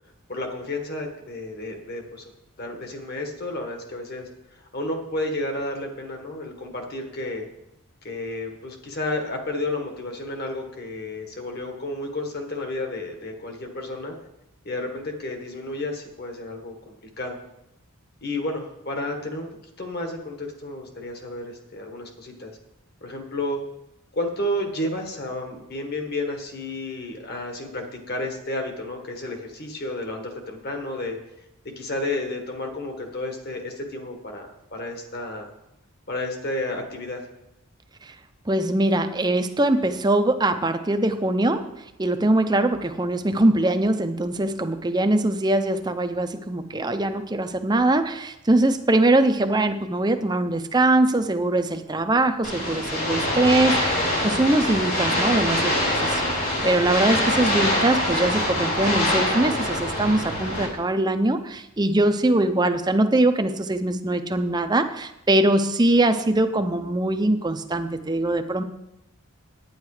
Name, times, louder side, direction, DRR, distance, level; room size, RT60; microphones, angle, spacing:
voice 1, 0.3-2.3 2.6-7.5 8.0-14.2 14.6-17.4 18.2-19.5 19.8-22.5 23.0-23.6 24.1-31.2 31.6-35.5 36.1-37.2 57.6-57.8, left 1 dB, 45° left, 4 dB, 1.6 m, -31 dB
voice 2, 38.5-68.6, right 2 dB, 20° right, 8 dB, 0.6 m, -22 dB
sound 1, 52.4-60.7, left 1 dB, 70° left, 4.3 m, -24 dB
9.6 x 9.4 x 4.9 m, 0.86 s
head